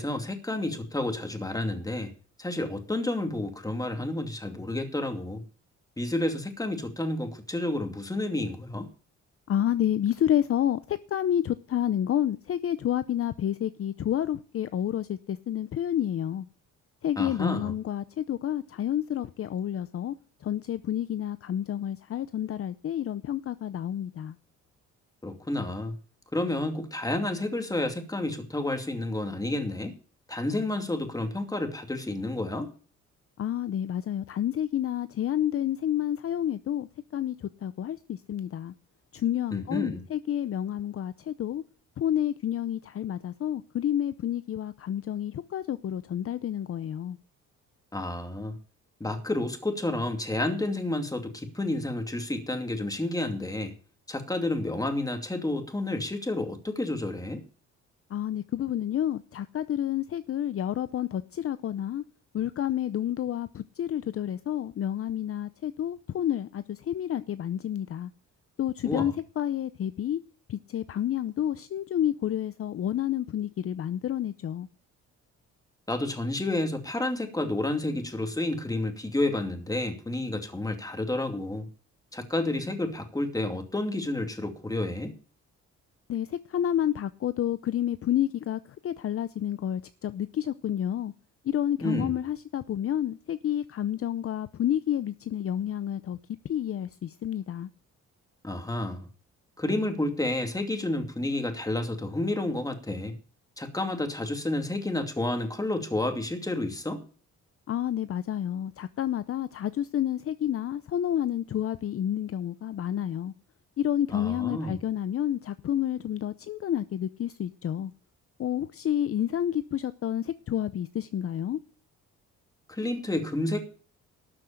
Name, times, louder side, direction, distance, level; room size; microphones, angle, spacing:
voice 1, 0.0-2.1 2.4-5.4 6.0-8.9 17.2-17.7 25.2-25.9 26.3-29.9 30.3-32.7 39.5-40.0 47.9-48.6 49.0-53.7 54.1-57.4 68.8-69.1 75.9-81.7 82.1-85.1 91.8-92.2 98.4-99.1 99.6-103.2 103.6-107.0 114.1-114.8 122.7-123.6, left 2 dB, 10° left, 2.6 m, -30 dB
voice 2, 9.5-16.5 17.0-20.1 20.4-24.3 33.4-38.7 39.1-41.6 42.0-47.2 58.1-62.0 62.3-68.1 68.6-70.2 70.5-74.7 86.1-91.1 91.4-96.2 96.4-97.7 107.7-113.3 113.8-117.9 118.4-121.6, left 11 dB, 50° left, 0.6 m, -29 dB
12.5 x 6.1 x 8.9 m
cardioid pair, 90°, 30 cm